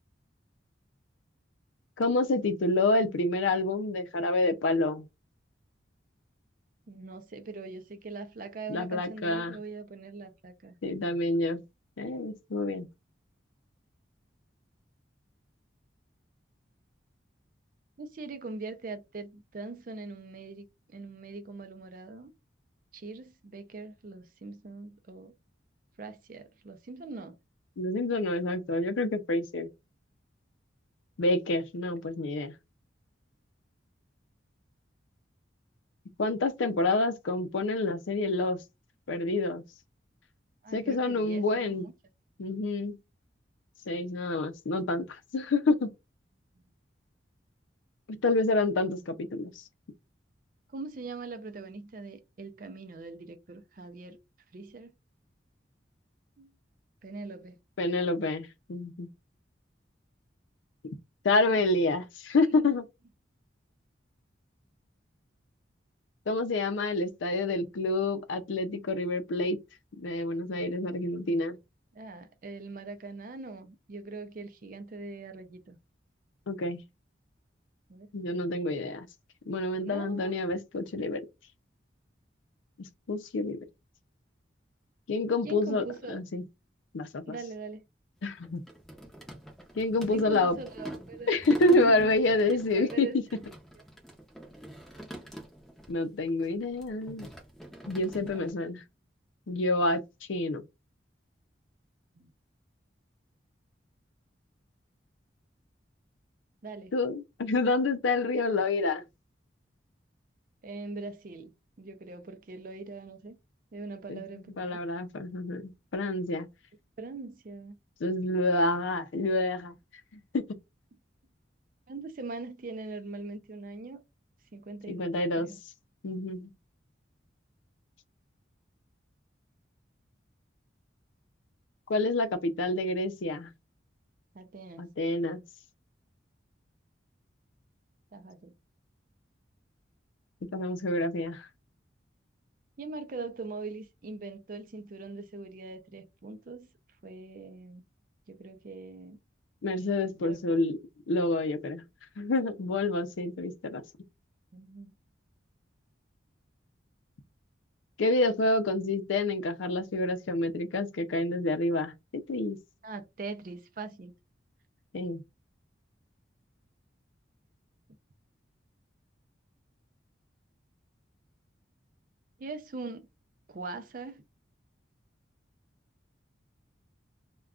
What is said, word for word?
¿Cómo se tituló el primer álbum de Jarabe de Palo? No sé, pero yo sé que La Flaca es La una canción de ellos, le Flaca, voy a poner La Flaca. sí, también yo. Eh, estuvo bien. ¿Qué serie convierte a Ted Danson en un médico, en un médico malhumorado? Cheers, Becker, Los Simpsons o Frasier. Los Simpsons no. Lo siento, no, exacto. Yo creo que Fraser. Baker, no, pues ni idea. ¿Cuántas temporadas componen la serie Lost? Perdidos. Sé Ay, que creo son que un diez, son buen. muchas. Ujú. Seis nada más, no tantas. Tal vez eran tantos capítulos. ¿Cómo se llama la protagonista de El Camino del director Javier Freezer? Penélope. Penélope. Ujú. Carmen Elías. ¿Cómo se llama el estadio del Club Atlético River Plate de Buenos Aires, Argentina? Ah, el Maracaná, no. Yo creo que el gigante de Arroyito. Ok, A ver. yo no tengo ideas. Monumental No. Antonio Vespucci Liberty. Vespucci Liberty. ¿Quién compuso? compuso? Ah, sí, las otras. Dale, dale. ¿Quién compuso la ópera de Barbella de Sevilla? No tengo idea. Giuseppe me suena. Gioacchino. Dale. ¿Tú? ¿Dónde está el río Loira? En Brasil, yo creo, porque Loira, no sé, es una palabra en portugués. Palabra fr- Francia. Francia. Entonces, Loira, Loira. ¿Cuántas semanas tiene normalmente un año? cincuenta y dos. cincuenta y dos. Ujú. ¿Cuál es la capital de Grecia? Atenas. Atenas. Está fácil. Y pasamos geografía. ¿Qué marca de automóviles inventó el cinturón de seguridad de tres puntos? Fue, yo creo que Mercedes por su logo, yo creo. Volvo, sí, tuviste razón. ujú, ¿Qué videojuego consiste en encajar las figuras geométricas que caen desde arriba? Tetris. Ah, Tetris, fácil. Sí. ¿Qué es un quasar?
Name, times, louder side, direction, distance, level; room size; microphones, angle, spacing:
voice 1, 2.0-5.0 8.7-9.6 10.8-11.6 12.0-12.9 27.8-29.7 31.2-32.5 36.2-38.6 39.1-39.6 40.7-41.9 42.4-43.0 43.9-45.9 48.1-49.6 57.8-59.1 61.2-62.8 66.3-69.6 70.0-71.6 76.5-76.8 78.1-79.1 79.5-81.3 82.8-83.7 85.1-86.4 86.9-87.4 88.2-88.6 89.8-90.6 91.3-93.1 95.9-97.3 97.9-98.8 99.5-100.0 100.3-100.6 106.9-109.0 114.1-114.2 114.6-116.5 118.0-119.7 120.1-120.4 124.9-125.5 126.0-126.5 131.9-133.5 134.8-135.4 140.5-141.5 149.6-150.8 151.1-151.8 152.2-153.8 158.0-162.6 164.9-165.2, left 2 dB, 85° left, 0.5 m, -28 dB
voice 2, 6.9-10.8 18.0-22.3 22.9-25.3 26.0-27.3 40.6-41.9 46.5-46.6 50.7-54.2 54.5-54.9 56.4-56.5 57.0-57.6 61.5-61.6 71.9-75.8 77.9-78.1 79.8-80.4 85.4-86.2 87.3-87.8 90.1-91.4 91.7-92.1 92.5-93.2 93.7-93.8 98.3-98.5 102.2-102.3 106.6-106.9 110.6-111.5 111.8-113.4 113.7-114.8 117.0-117.8 121.9-124.0 124.5-125.6 134.3-134.9 138.1-138.5 142.8-146.7 147.0-147.8 148.3-149.2 150.1-150.6 154.5-154.9 162.8-164.1 172.4-173.1 173.5-174.2, right 3 dB, 45° right, 0.4 m, -42 dB
sound 1, 88.2-95.9 96.2-98.5, right 1 dB, ahead, 0.6 m, -45 dB
2.4 x 2.2 x 3.5 m
head